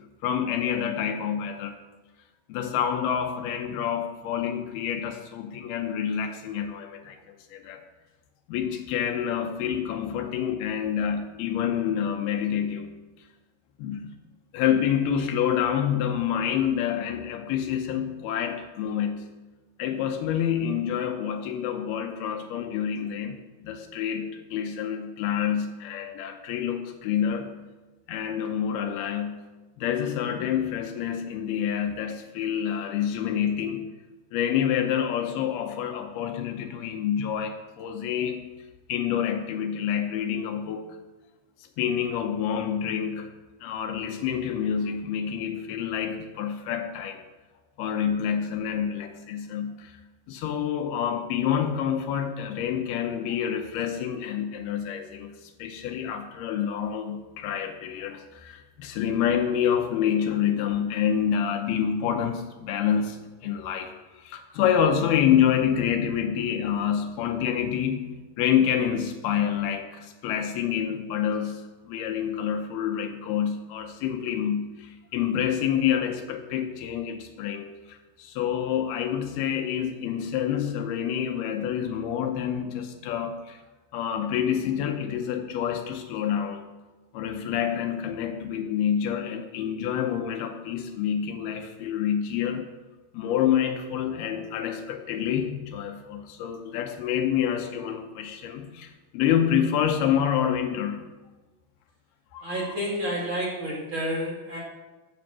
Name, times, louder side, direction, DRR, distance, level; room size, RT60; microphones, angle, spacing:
voice 1, 0.2-1.8 2.5-7.8 8.5-12.9 13.8-14.1 14.5-19.2 19.8-23.4 23.6-27.5 28.1-29.4 29.8-33.9 34.3-38.5 38.9-40.9 41.8-43.3 43.6-47.2 47.8-50.0 50.3-83.6 83.9-86.7 87.1-92.7 93.1-101.0 102.3-102.8, left 9 dB, 80° left, 5 dB, 2.7 m, -27 dB
voice 2, 102.4-104.6, equal, 40° right, -3 dB, 2.1 m, -30 dB
12.0 x 6.5 x 7.5 m, 1.2 s
omnidirectional pair, 4.7 m